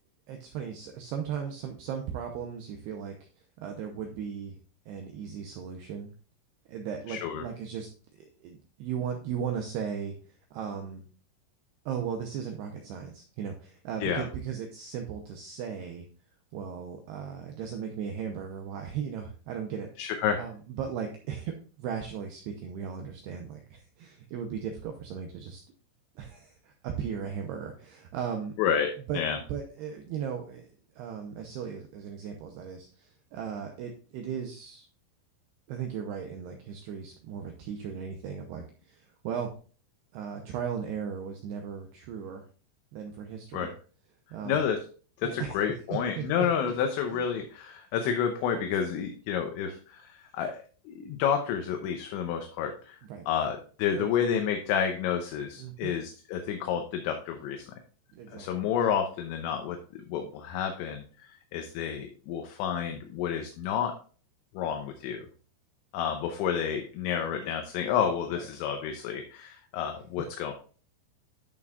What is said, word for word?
It's funny. Sometimes some some problems you feel like uh, there would be an easy solution eh, that like Sure. like it's just it, you want you want to say, um, oh well, this isn't rocket science, you know, uh, because Yeah. because it's simple to say. Well, uh, it doesn't make me a hamburger. Why? You know, I don't get it. Sure. Um, but like rationally speaking, we all understand like it would be difficult for something to just appear a hamburger. Um, Right. but Yeah. but uh, you know, um, as silly as, as an example as that is, uh, it it is. I think you're right in like history's more of a teacher than anything of like, well, uh, trial and error was never truer than for history. Right. No, Um, that's that's a great point. No, no, no, that's a really that's a good point because y- you know if I, doctors, at least for the most part, right. uh, they're, the way they make diagnosis Hmm. is a thing called deductive reasoning. So Exactly. more often than not, what what will happen is they will find what is not wrong with you uh, before they narrow it down, saying, "Oh, well, this Right. is obviously uh, what's going."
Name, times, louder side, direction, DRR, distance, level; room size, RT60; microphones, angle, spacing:
voice 1, 0.3-3.3 3.6-4.6 4.9-6.1 6.7-7.9 8.2-11.0 11.9-16.1 16.5-25.6 26.2-28.5 29.1-30.7 30.9-34.9 35.7-39.5 40.1-42.5 42.9-43.7 44.3-44.6 45.2-45.6 45.9-46.3 47.1-47.2 53.1-53.2 53.9-54.3 55.6-55.9 58.1-58.5 68.3-68.5, right 7 dB, 90° right, 4 dB, 2.3 m, -37 dB
voice 2, 7.1-7.5 14.0-14.3 20.0-20.4 28.6-29.4 43.5-43.7 44.4-44.8 45.2-53.0 53.3-57.7 58.3-63.9 64.5-65.3 65.9-70.5, left 8 dB, 80° left, 5 dB, 2.9 m, -30 dB
11.0 x 6.8 x 2.4 m, 0.39 s
omnidirectional pair, 5.8 m